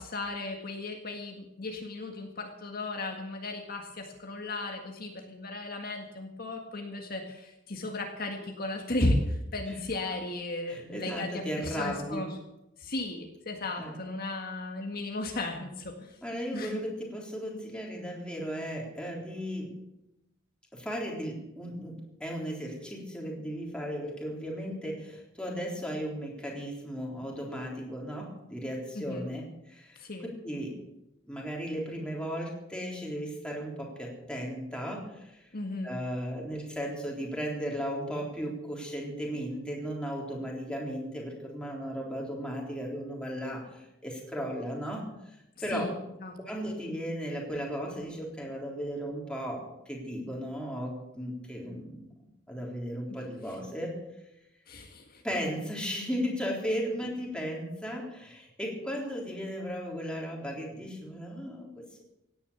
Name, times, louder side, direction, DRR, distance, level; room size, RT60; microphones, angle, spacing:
voice 1, 0.0-12.3 12.8-16.2 16.5-16.8 29.0-29.3 30.0-30.3 35.5-36.0 45.7-45.9 46.2-46.4 54.7-55.2, left 2 dB, 50° left, 2 dB, 1.8 m, -35 dB
voice 2, 10.7-12.3 13.8-14.1 16.2-19.7 20.7-30.0 30.4-30.8 31.3-35.4 35.8-45.9 46.5-52.0 52.5-54.0 55.2-61.8, equal, 5° left, -2 dB, 3.6 m, -36 dB
17.0 x 10.0 x 6.9 m, 0.89 s
head